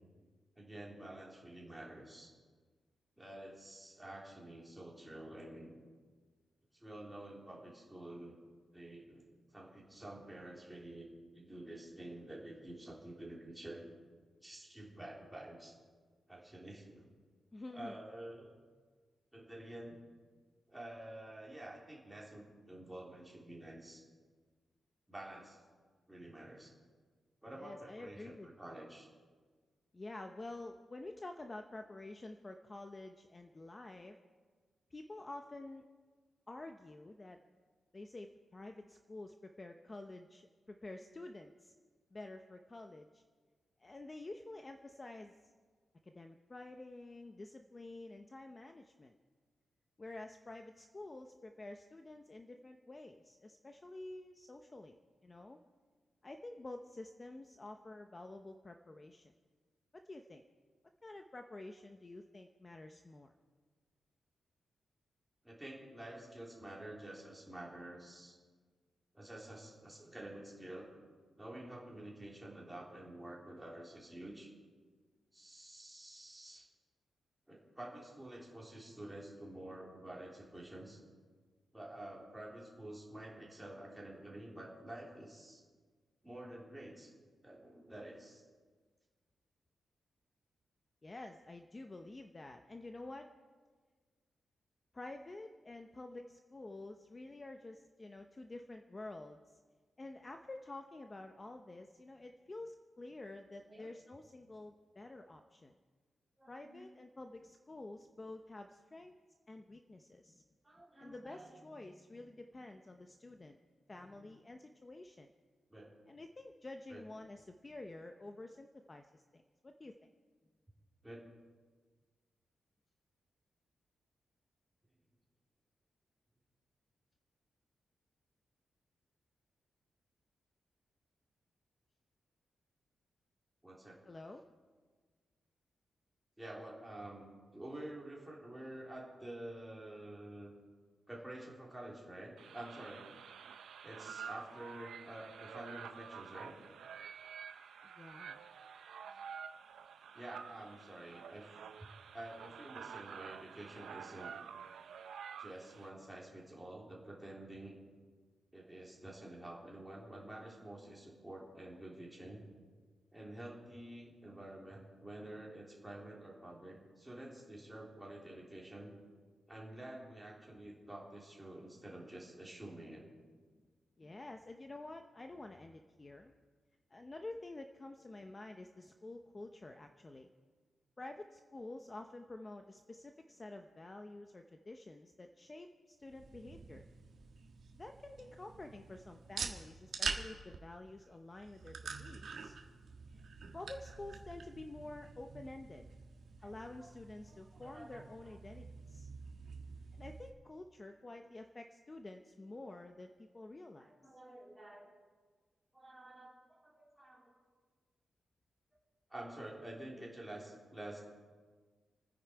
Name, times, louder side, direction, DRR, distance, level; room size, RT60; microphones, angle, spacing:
voice 1, 0.6-2.3 3.2-5.8 6.7-8.4 8.7-9.2 9.5-13.9 14.4-15.8 16.3-17.1 17.7-18.5 19.3-20.0 20.7-24.0 25.1-25.6 26.1-26.7 27.4-29.1 65.4-68.4 69.1-70.9 71.4-74.5 75.3-76.6 77.5-81.0 81.7-85.6 86.2-87.1 87.4-88.4 103.5-103.9 106.4-106.9 110.6-111.6 115.7-115.9 116.9-117.0 121.0-121.3 133.6-133.9 136.4-137.3 137.5-140.5 141.1-143.1 143.8-146.5 150.1-151.4 151.8-151.9 152.1-154.3 155.4-157.7 158.5-162.4 163.1-168.9 169.5-173.1 193.1-193.2 196.4-196.9 197.3-198.3 203.8-204.9 205.7-207.3 209.1-211.0, right 1 dB, 5° right, -3 dB, 3.4 m, -49 dB
voice 2, 17.5-18.0 27.6-28.8 29.9-34.2 34.9-35.9 36.5-37.4 37.9-41.7 42.1-43.2 43.8-45.4 46.0-49.2 50.0-55.6 56.2-59.3 60.0-60.4 61.0-63.3 91.0-93.3 94.9-99.6 100.0-105.8 106.5-109.1 109.5-110.4 111.0-113.6 113.9-115.3 116.1-120.1 134.1-134.4 147.8-148.4 174.0-176.3 176.9-180.3 181.0-186.8 187.7-192.5 193.5-195.9 196.4-199.1 199.9-203.9, left 2 dB, 20° left, 5 dB, 0.6 m, -49 dB
sound 1, 142.4-155.9, right 7 dB, 85° right, 0.6 m, -49 dB
sound 2, 186.0-200.3, right 5 dB, 55° right, 1.5 m, -46 dB
30.0 x 10.0 x 4.6 m, 1.5 s
wide cardioid pair, 160°, 0 cm